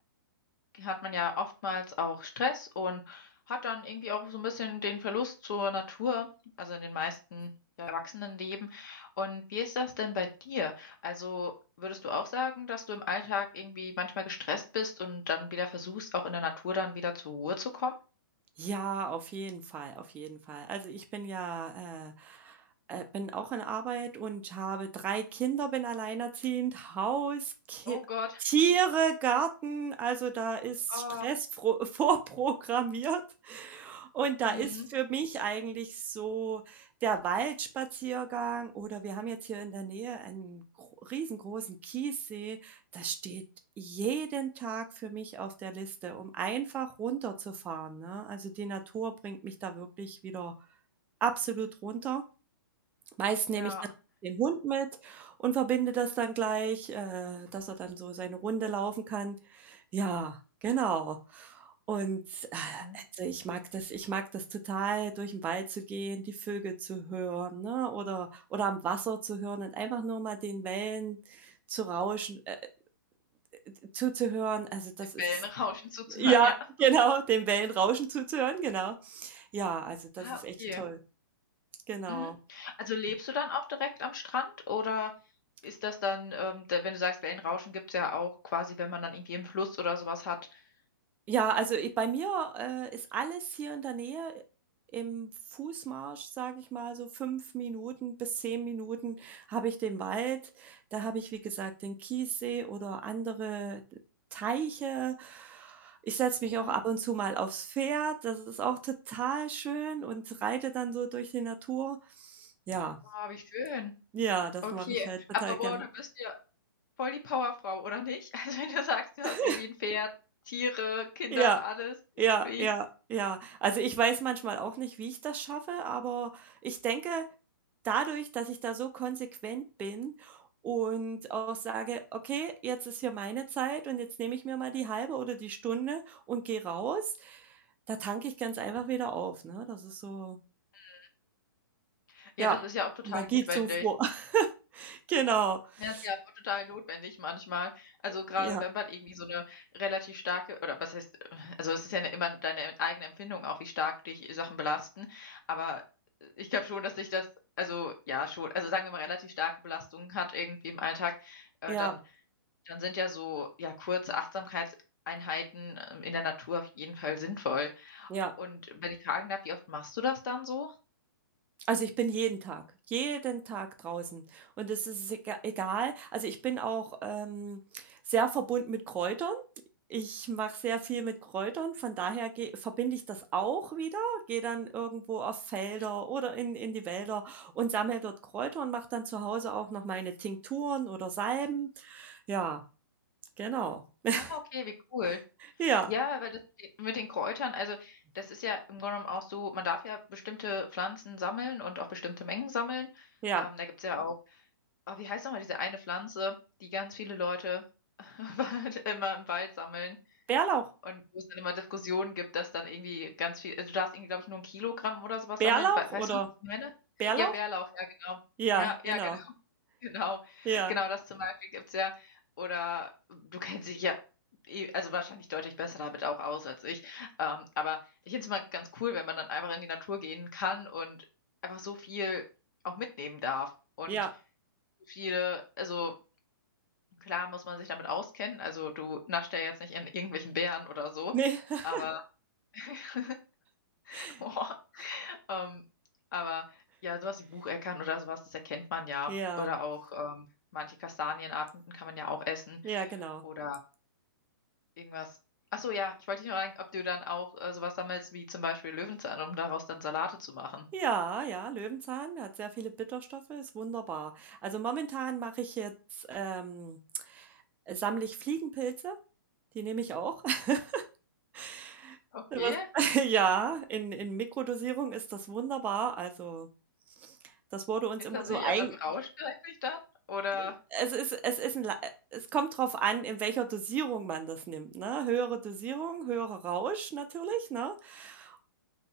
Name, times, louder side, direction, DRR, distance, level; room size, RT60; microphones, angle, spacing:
voice 1, 0.7-6.3 6.6-7.5 7.8-11.5 11.8-18.0 27.9-28.4 30.9-31.2 34.4-34.9 53.5-53.8 62.8-63.0 75.2-76.5 80.2-80.8 82.1-85.1 85.6-90.6 106.6-106.7 113.1-113.9 114.6-115.1 115.3-116.4 117.0-120.1 120.5-122.7 140.7-141.1 142.1-143.9 145.8-151.0 151.3-155.8 156.2-157.2 157.6-162.0 162.7-164.7 165.1-168.1 168.4-170.7 194.1-195.2 195.7-203.1 203.4-204.1 204.9-207.6 208.0-210.0 210.9-215.7 215.9-216.1 216.4-216.7 217.0-218.2 218.6-219.3 219.8-223.9 224.5-227.8 228.1-231.0 231.4-232.2 232.6-233.5 233.8-234.0 234.9-235.9 237.0-241.1 241.6-242.0 242.5-243.2 243.9-245.6 246.1-249.1 249.4-250.3 250.5-252.9 253.2-253.6 254.8-255.2 255.5-260.7 272.1-272.7 278.1-279.8 280.1-280.5, left 5 dB, 55° left, 5 dB, 0.5 m, -35 dB
voice 2, 18.6-22.6 22.9-28.0 28.4-43.4 43.8-50.5 51.2-52.2 53.2-53.7 54.2-72.6 73.9-75.2 76.2-76.5 76.8-81.0 81.9-82.4 91.3-94.4 94.9-103.8 104.3-113.0 114.1-115.8 119.2-119.6 121.3-121.6 122.2-127.2 127.8-137.5 137.9-140.4 142.4-142.6 143.1-146.1 148.4-148.6 161.7-161.9 168.1-168.3 171.7-179.5 179.9-192.6 193.4-194.3 195.6-195.9 203.2-203.4 210.3-210.7 215.4-216.3 217.0-217.3 218.4-219.2 220.5-220.7 233.9-234.1 241.1-241.8 243.9-244.2 249.1-249.5 252.6-253.2 260.7-266.8 267.1-267.3 267.7-269.0 269.5-270.9 271.3-272.0 272.3-276.5 277.0-277.2 277.5-278.7 280.4-288.4, right 7 dB, 15° right, 7 dB, 0.4 m, -33 dB
2.7 x 2.3 x 4.0 m, 0.32 s
hypercardioid pair, 145°, 12 cm